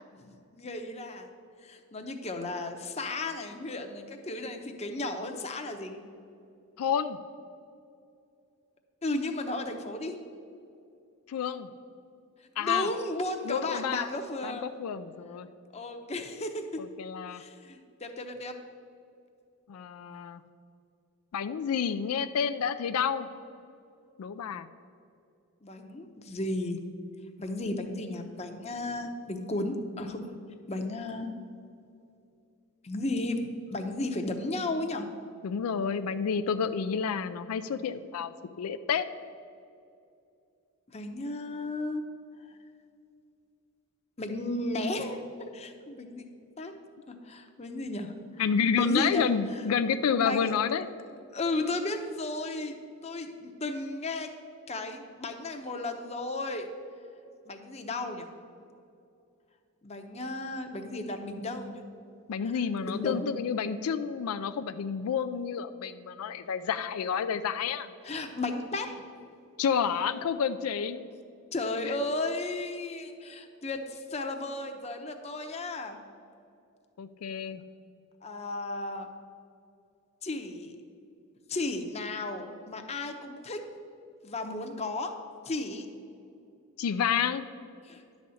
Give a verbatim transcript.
Nghĩ là nó như kiểu là xã này, huyện này, các thứ này, thì cái nhỏ hơn xã là gì? Thôn. Ừ, nhưng mà nó ở thành phố đi. Phường. À, đúng, buôn có bạn, bạn có phường. Bạn có phường rồi. Ok. Ok là tiếp tiếp tiếp tiếp. À, bánh gì nghe tên đã thấy đau? Đố bà. Bánh gì? Bánh gì? Bánh gì nhỉ? Bánh uh, bánh cuốn à, không? Bánh uh, bánh gì? Bánh gì phải đấm nhau ấy nhỉ? Đúng rồi, bánh gì? Tôi gợi ý là nó hay xuất hiện vào dịp lễ Tết. Bánh uh, bánh né. Bánh gì? Tát. Bánh gì nhỉ? Gần gần đấy, gần gần cái từ bà bánh... vừa nói đấy. Ừ, tôi biết rồi. Tôi từng nghe cái bánh này một lần rồi. Bánh gì đau nhỉ? Bánh uh, bánh gì làm mình đau nhỉ? Bánh gì mà nó tương tự như bánh chưng mà nó không phải hình vuông như ở mình mà nó lại dài dài, gói dài dài á. Bánh tét. Chuẩn, không cần chỉnh. Trời ơi, tuyệt vời là vời. Giờ đến lượt tôi nhá. Ok. À, chỉ chỉ nào mà ai cũng thích và muốn có? Chỉ chỉ vàng.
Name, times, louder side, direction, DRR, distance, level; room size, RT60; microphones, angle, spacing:
voice 1, 0.1-1.3 1.6-6.0 9.0-10.1 12.6-14.7 15.7-16.8 17.3-18.6 25.6-26.8 27.4-30.3 30.7-31.3 32.8-35.1 40.9-42.0 44.2-46.3 46.6-46.7 47.1-48.1 48.7-49.7 50.2-50.5 51.3-52.7 53.0-54.3 54.7-56.7 57.5-58.3 59.8-61.8 62.4-62.5 62.8-63.3 68.0-69.0 71.5-76.0 78.2-79.1 80.2-80.7 81.5-83.6 84.2-85.1 85.4-85.9 87.9-88.0, left 2 dB, 30° left, 5 dB, 0.7 m, -34 dB
voice 2, 6.8-7.2 11.3-11.7 12.6-12.9 13.5-14.1 14.4-15.5 16.8-17.4 19.7-20.4 21.3-23.3 24.2-24.7 35.4-39.1 48.4-50.9 62.3-67.9 69.6-71.1 71.8-72.0 77.0-77.6 86.8-87.5, left 7 dB, 85° left, 10 dB, 0.4 m, -29 dB
11.0 x 4.2 x 7.6 m, 2.6 s
head